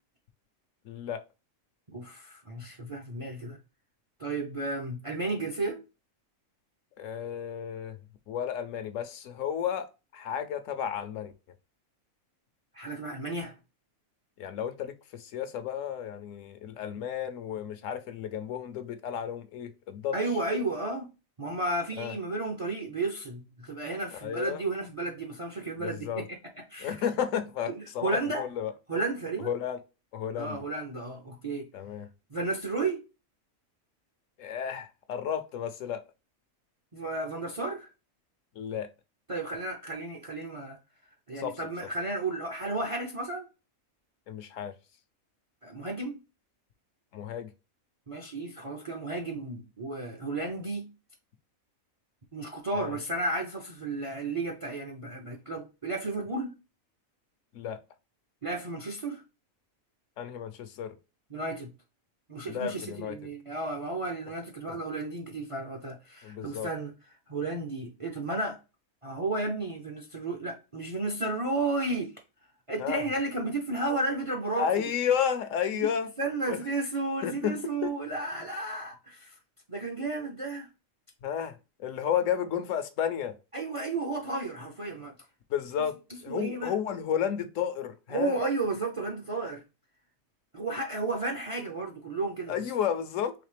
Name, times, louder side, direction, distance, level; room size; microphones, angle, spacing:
voice 1, 0.8-1.2 7.0-8.0 8.3-11.3 14.4-20.2 22.0-22.1 24.1-24.6 25.8-26.2 26.8-28.7 29.4-29.8 30.1-30.6 31.7-32.1 34.4-36.0 38.6-38.9 41.4-41.6 44.3-44.7 47.1-47.5 52.7-53.0 57.5-57.8 60.2-61.0 62.5-63.2 66.2-66.7 72.8-73.0 74.6-76.1 76.5-76.6 77.2-78.0 78.3-78.4 81.2-83.4 85.5-86.0 86.2-88.4 92.5-93.3, left 8 dB, 70° left, 0.9 m, -32 dB
voice 2, 1.9-3.6 4.2-5.8 12.7-13.5 20.1-21.1 21.4-26.2 26.7-26.9 28.0-28.5 28.9-29.5 30.4-31.7 32.3-33.0 36.9-37.9 39.3-40.8 41.3-43.5 45.6-46.2 48.1-50.9 52.3-56.5 58.4-59.2 61.3-61.7 62.3-66.9 67.3-68.6 69.0-72.1 72.7-74.7 75.7-75.9 76.2-79.3 79.7-80.7 83.5-85.1 86.1-86.7 88.1-89.6 90.5-92.5, right 2 dB, 40° right, 0.5 m, -33 dB
4.0 x 3.1 x 3.2 m
omnidirectional pair, 1.4 m